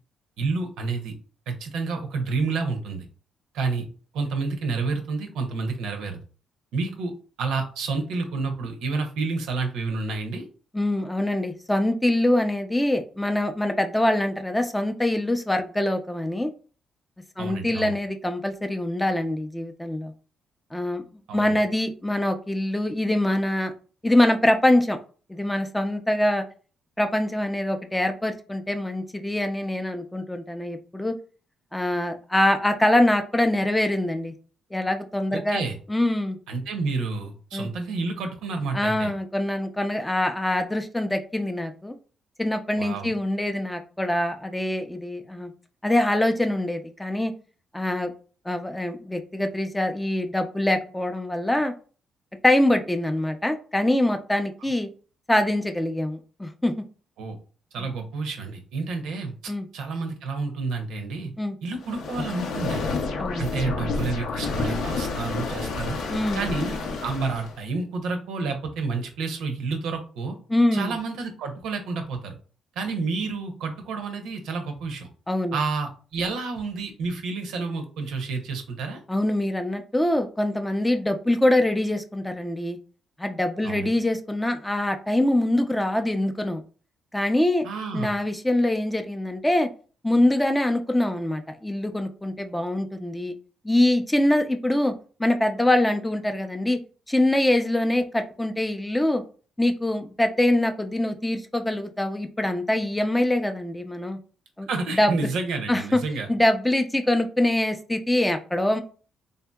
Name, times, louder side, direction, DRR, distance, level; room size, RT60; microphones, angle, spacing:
voice 1, 0.4-1.1 1.5-3.1 3.5-3.9 4.1-6.2 6.7-7.1 7.4-10.5 17.4-18.0 21.3-21.6 35.3-35.8 36.5-39.1 42.8-43.1 57.2-57.4 57.7-61.3 61.6-63.0 63.4-66.0 66.3-66.7 67.0-70.4 70.7-72.3 72.8-75.1 75.5-79.0 83.6-83.9 87.6-88.1 104.7-106.3, right 4 dB, 85° right, 5 dB, 0.6 m, -29 dB
voice 2, 10.7-16.5 17.4-20.1 20.7-21.0 21.3-23.7 24.0-25.0 25.3-26.4 27.0-31.1 31.7-34.3 34.7-35.6 35.9-36.4 37.5-37.7 38.7-42.0 42.4-45.5 45.8-47.3 47.7-48.1 48.5-51.7 52.4-54.9 55.3-56.8 57.8-57.9 59.5-59.7 61.4-61.6 63.2-63.5 66.1-66.5 70.5-71.0 75.3-75.6 79.1-82.8 83.2-86.6 87.1-87.7 87.9-89.7 90.0-93.3 93.6-94.9 95.2-96.8 97.1-99.2 99.6-104.2 104.6-105.1 105.7-106.0 106.3-108.8, left 1 dB, 10° left, 7 dB, 0.4 m, -24 dB
sound 1, 61.8-67.6, left 4 dB, 75° left, 0.6 m, -30 dB
3.5 x 2.7 x 2.2 m, 0.39 s
cardioid pair, 90°, 0 cm